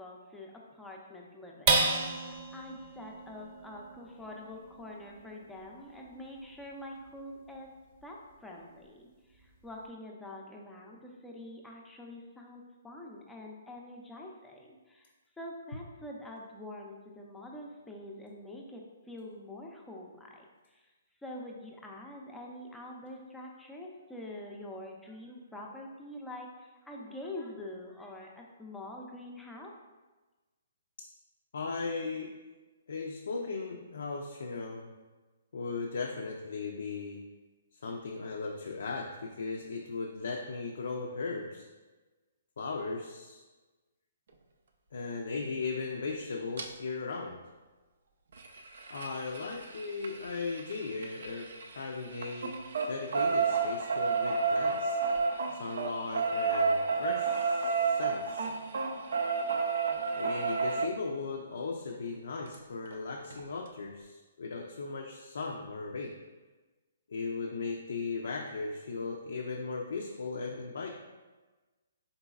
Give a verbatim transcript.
to apartment living. I'd set up a comfortable corner for them and make sure my home is pet friendly. Walking a dog around the city actually sounds fun and energizing. So pets would add warmth to the modern space and make it feel more home-like. So would you add any outdoor structures to your dream property like a gazebo or a small greenhouse? I a smoking house, you know, would definitely be something I love to add because it would let me grow herbs, flowers, and maybe even vegetables year round. I like the idea of having a dedicated space filled with plants, sunlight, and fresh scents. A gazebo would also be nice for relaxing outdoors without too much sun or rain. It would make the backyard feel even more peaceful and inviting.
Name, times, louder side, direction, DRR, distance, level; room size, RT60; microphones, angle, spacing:
voice 1, 0.0-7.7 8.0-15.1 15.4-20.9 21.2-29.7, left 1 dB, 5° left, -1 dB, 0.5 m, -46 dB
sound 1, 1.7-8.4 8.8-8.9 9.3-9.8, right 3 dB, 35° right, 0.7 m, -35 dB
voice 2, 31.5-32.3 32.9-34.9 35.5-37.2 37.7-41.7 42.6-43.4 44.9-47.4 48.9-52.6 52.9-55.0 55.5-58.5 60.1-66.1 67.1-70.9, left 4 dB, 75° left, 1 dB, 0.4 m, -37 dB
sound 2, 46.6-46.7 48.3-51.8 52.1-60.9 62.5-62.6 62.9-63.0 63.3-63.4, right 4 dB, 70° right, 0.4 m, -30 dB
4.0 x 3.8 x 2.3 m, 1.2 s
hypercardioid pair, 150°, 0 cm